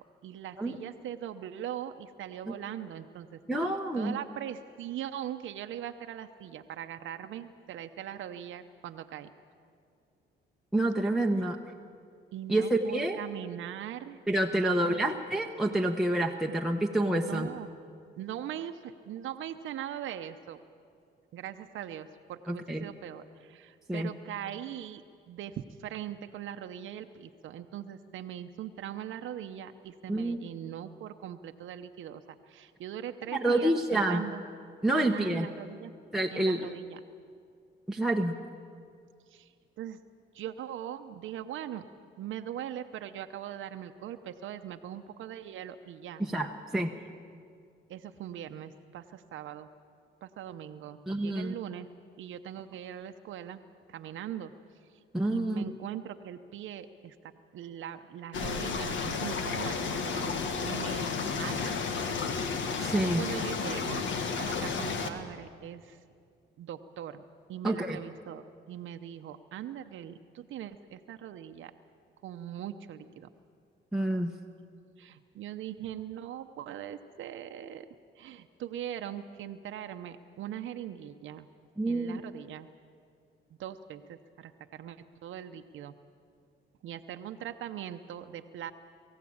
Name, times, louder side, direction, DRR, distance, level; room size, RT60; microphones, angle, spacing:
voice 1, 0.0-9.3 12.3-14.2 14.5-15.1 16.4-16.6 17.1-17.7 18.2-20.6 21.3-34.4 34.9-35.9 36.3-37.0 39.3-39.5 39.8-40.0 40.3-41.9 42.2-46.2 47.9-49.7 50.2-51.9 52.2-53.6 53.9-54.5 55.3-57.2 57.5-61.8 63.0-64.0 64.4-66.0 66.6-67.2 67.5-71.7 72.2-73.3 75.0-77.8 78.2-81.5 81.9-82.7 83.6-85.9 86.8-88.7, right 10 dB, 80° right, 7 dB, 0.9 m, -41 dB
voice 2, 3.5-4.2 10.7-11.6 12.5-13.2 14.3-17.5 22.5-22.9 23.9-24.1 30.1-30.4 33.3-34.2 34.8-35.5 36.1-36.7 37.9-38.4 46.2-46.9 51.1-51.5 55.1-55.7 62.8-63.2 67.6-68.0 73.9-74.3 81.8-82.2, right 1 dB, ahead, 0 dB, 1.2 m, -28 dB
sound 1, 58.3-65.1, left 5 dB, 70° left, 1.7 m, -32 dB
22.5 x 15.0 x 8.7 m, 2.3 s
cardioid pair, 90°, 20 cm